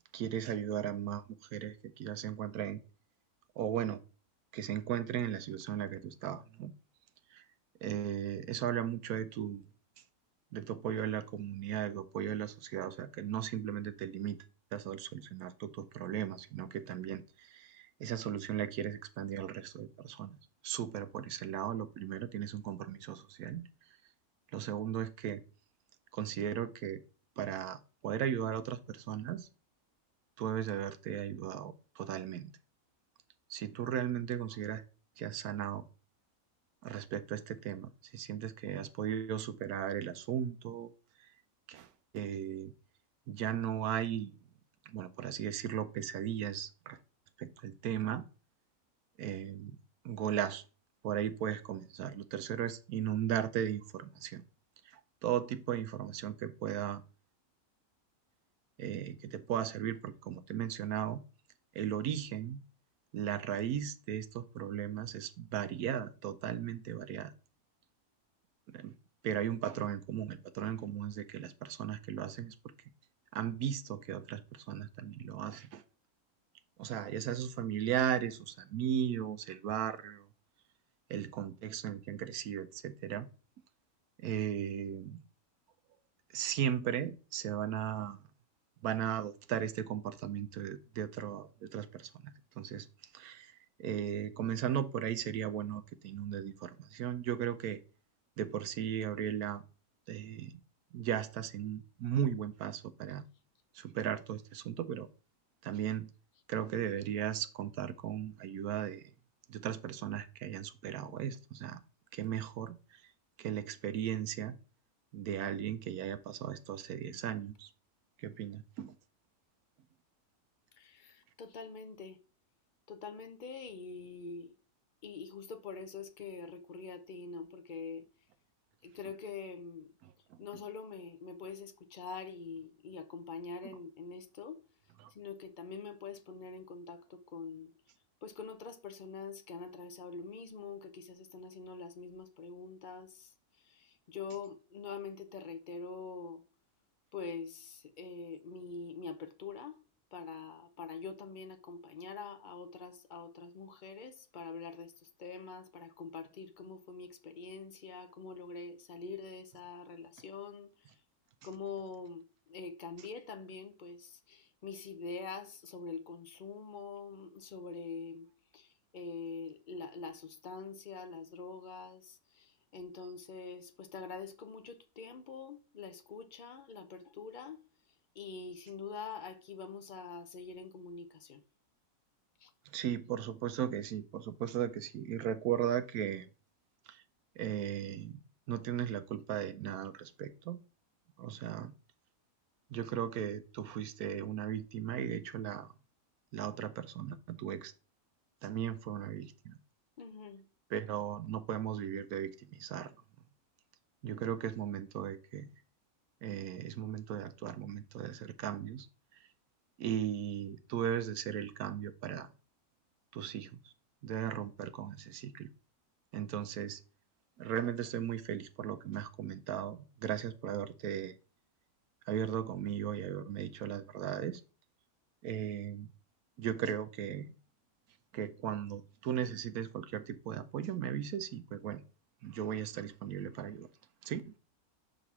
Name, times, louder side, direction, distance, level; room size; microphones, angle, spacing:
voice 1, 0.1-1.2 1.5-2.8 3.6-4.0 4.5-6.7 7.3-7.4 7.8-9.6 10.5-14.4 14.7-20.4 20.6-23.7 24.5-25.4 26.1-27.0 27.4-29.5 30.4-32.5 33.5-34.8 35.2-35.8 36.8-40.9 41.7-42.7 43.3-44.3 44.9-47.0 47.4-48.3 49.2-49.8 50.0-50.6 51.0-54.4 54.9-57.0 58.8-61.2 61.7-62.6 63.1-67.3 68.7-68.9 69.2-72.5 73.3-75.8 76.8-80.3 81.1-83.3 84.2-85.2 86.3-88.2 88.8-92.9 93.1-93.5 93.8-97.8 98.4-99.6 100.1-100.6 100.9-103.2 103.7-105.1 105.6-106.1 106.5-109.1 109.5-111.8 112.1-113.0 113.4-114.6 115.1-117.7 118.2-119.0 130.3-130.4 135.0-135.1 182.7-186.3 186.9-187.0 187.4-188.2 188.5-190.6 191.2-191.7 192.7-195.7 196.3-197.7 198.4-199.5 200.7-202.9 204.0-205.5 206.2-208.9 209.8-212.3 213.1-213.7 214.0-215.5 216.1-216.8 217.4-221.2 222.1-224.4 225.2-225.9 226.4-227.3 228.1-231.8 232.2-233.7 234.0-234.3, right 10 dB, 80° right, 1.1 m, -36 dB
voice 2, 120.8-122.2 122.9-124.6 125.0-128.0 128.8-129.9 130.4-134.6 135.1-137.7 138.2-143.3 143.6-146.4 147.1-149.8 150.1-160.7 161.4-168.3 168.5-177.6 178.2-181.4 182.4-182.5 200.0-200.4, left 5 dB, 50° left, 0.6 m, -45 dB
5.7 x 3.9 x 4.6 m
omnidirectional pair, 1.5 m